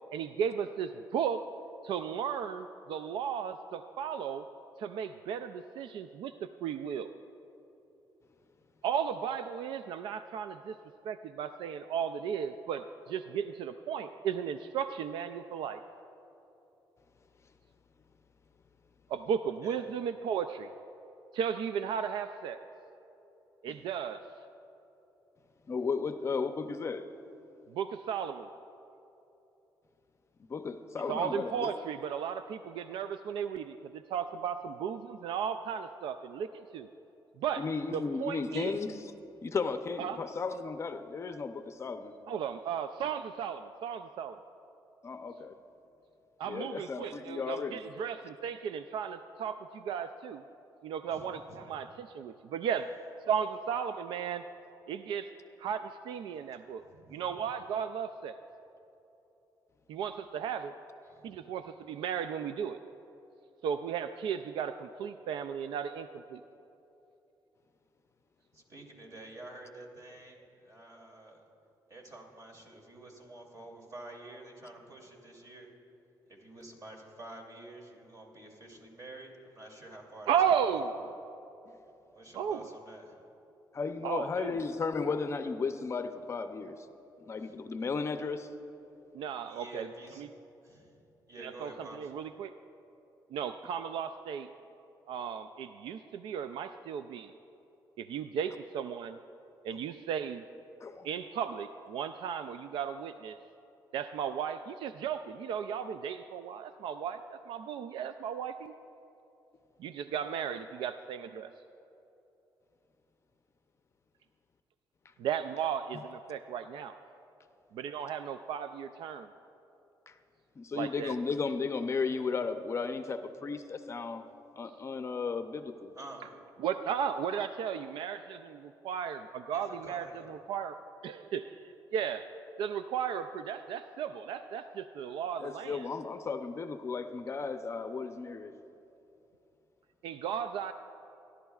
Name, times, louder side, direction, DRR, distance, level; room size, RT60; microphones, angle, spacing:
voice 1, 0.1-1.4 1.8-4.4 4.8-6.3 6.6-7.1 8.8-10.8 11.0-15.8 19.1-20.7 21.3-22.6 23.6-24.2 27.7-28.5 31.1-36.9 37.4-37.6 37.9-38.8 40.0-40.2 42.3-44.4 46.4-50.4 50.8-52.9 53.3-54.4 54.9-55.3 55.6-56.8 57.1-58.4 59.9-60.7 61.2-62.8 63.6-66.4 80.3-81.0 82.4-82.6 84.0-84.6 89.1-89.9 90.2-90.3 91.4-92.5 93.3-94.5 95.1-97.3 98.0-99.2 99.6-100.4 101.0-103.4 103.9-108.7 109.8-111.5 115.2-117.0 117.7-119.3 120.7-121.1 126.6-130.7 131.0-132.3 132.6-135.9 140.0-140.7, right 8 dB, 85° right, 10 dB, 0.3 m, -35 dB
voice 2, 19.6-19.9 51.1-51.7 56.8-57.3 61.0-61.4 68.5-71.4 71.9-75.7 76.3-80.4 80.7-81.1 82.1-83.2 87.4-87.5 89.4-90.2 90.6-92.1 125.9-126.3 129.5-130.3, right 2 dB, 50° right, -1 dB, 2.8 m, -49 dB
voice 3, 25.7-27.1 30.5-31.7 37.6-39.1 39.4-42.1 45.0-45.5 46.5-47.8 83.7-86.7 87.3-88.5 100.8-101.1 120.1-120.2 120.6-124.2 124.6-125.9 135.4-138.5, left 4 dB, 35° left, 8 dB, 0.5 m, -34 dB
29.0 x 11.0 x 2.4 m, 3.0 s
cardioid pair, 110°, 8 cm